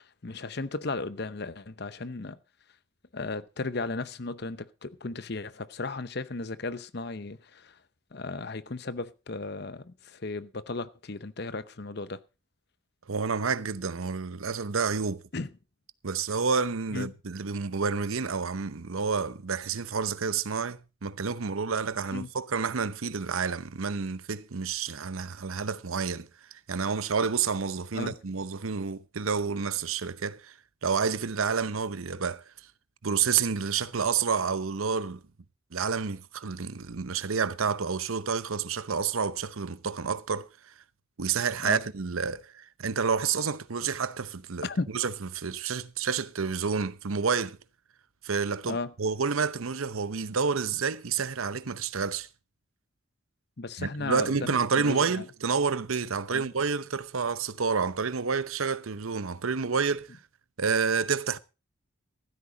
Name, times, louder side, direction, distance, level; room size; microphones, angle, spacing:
voice 1, 0.0-2.4 3.1-7.8 8.1-12.2 15.3-15.5 16.9-17.1 22.1-22.3 27.9-28.2 41.6-41.8 44.6-44.9 48.6-48.9 53.6-54.6 54.8-55.2 56.3-56.4, left 3 dB, 50° left, 0.8 m, -35 dB
voice 2, 13.1-15.2 16.0-26.3 26.7-30.5 30.8-32.4 33.0-35.2 35.7-40.7 41.2-44.7 44.9-47.6 48.2-52.3 53.8-60.2 60.6-61.4, right 5 dB, 85° right, 0.8 m, -29 dB
15.0 x 12.5 x 3.9 m
head